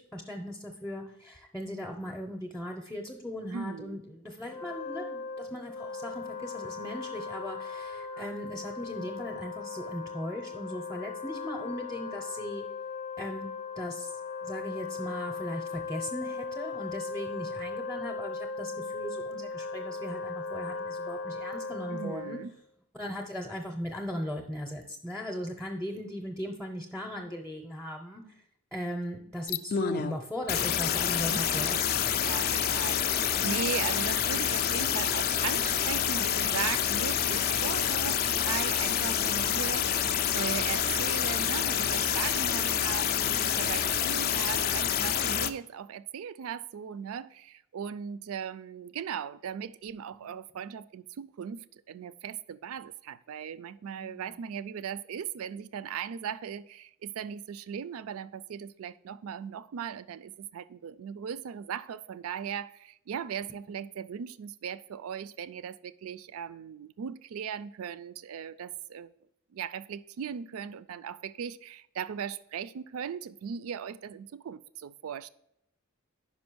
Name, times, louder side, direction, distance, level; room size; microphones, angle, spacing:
voice 1, 0.0-12.7 13.2-13.5 13.8-14.1 14.4-22.4 22.9-28.2 28.7-32.1 50.1-50.3 54.0-54.4 63.7-63.8, equal, 5° left, 0.6 m, -38 dB
voice 2, 3.5-4.0 21.9-22.5 31.3-31.9 32.2-69.1 69.5-75.3, right 7 dB, 75° right, 0.4 m, -38 dB
Wind instrument woodwind instrument, 4.4-22.5, left 4 dB, 85° left, 0.8 m, -38 dB
Sine noise (mono & stereo), 29.5-30.2 30.5-45.5, left 8 dB, 45° left, 0.3 m, -28 dB
5.3 x 5.2 x 6.1 m
head